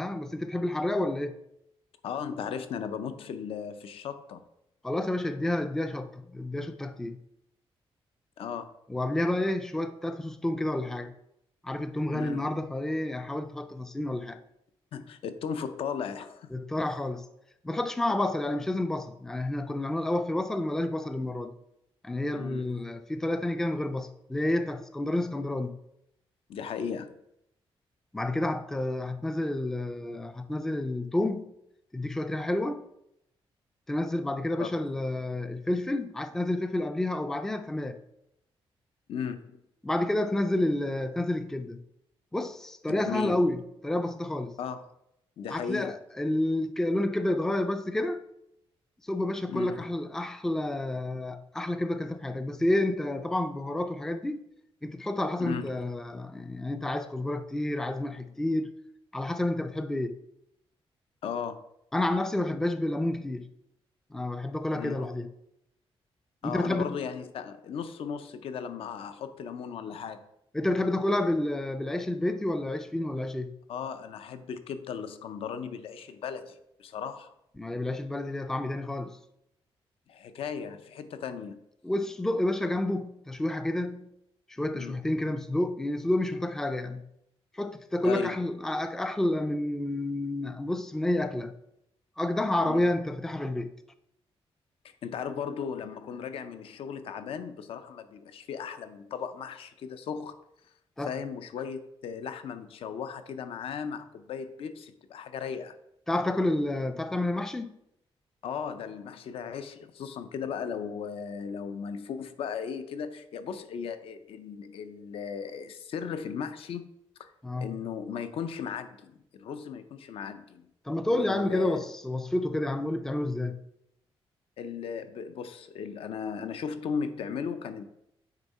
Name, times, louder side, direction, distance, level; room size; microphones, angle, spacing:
voice 1, 0.0-1.4 4.8-7.2 8.9-11.1 11.6-14.4 16.5-17.3 17.6-21.5 22.0-25.8 28.1-31.5 31.9-32.8 33.9-38.0 39.8-41.8 42.3-44.5 45.5-48.2 49.0-54.4 54.8-58.7 59.1-60.2 61.9-63.5 64.1-65.3 66.4-67.0 70.5-73.6 77.6-79.2 81.8-84.1 84.5-87.0 87.5-91.6 92.2-93.7 101.0-101.1 106.1-107.8 117.4-117.7 120.9-123.6, left 1 dB, 5° left, 0.3 m, -30 dB
voice 2, 2.0-4.4 8.4-8.7 12.1-12.4 14.9-16.5 22.3-22.7 26.5-27.2 34.6-34.7 39.1-39.6 42.9-43.4 44.6-44.8 45.4-45.9 49.5-49.8 55.4-55.7 61.2-61.6 64.7-65.1 66.4-70.2 73.7-77.3 80.1-81.6 84.7-84.9 88.0-88.4 92.6-92.8 95.0-100.4 101.0-105.8 108.4-116.8 117.2-117.3 117.6-120.7 121.1-121.8 124.6-127.8, left 7 dB, 70° left, 0.5 m, -36 dB
9.1 x 3.5 x 4.2 m
wide cardioid pair, 170°, 10 cm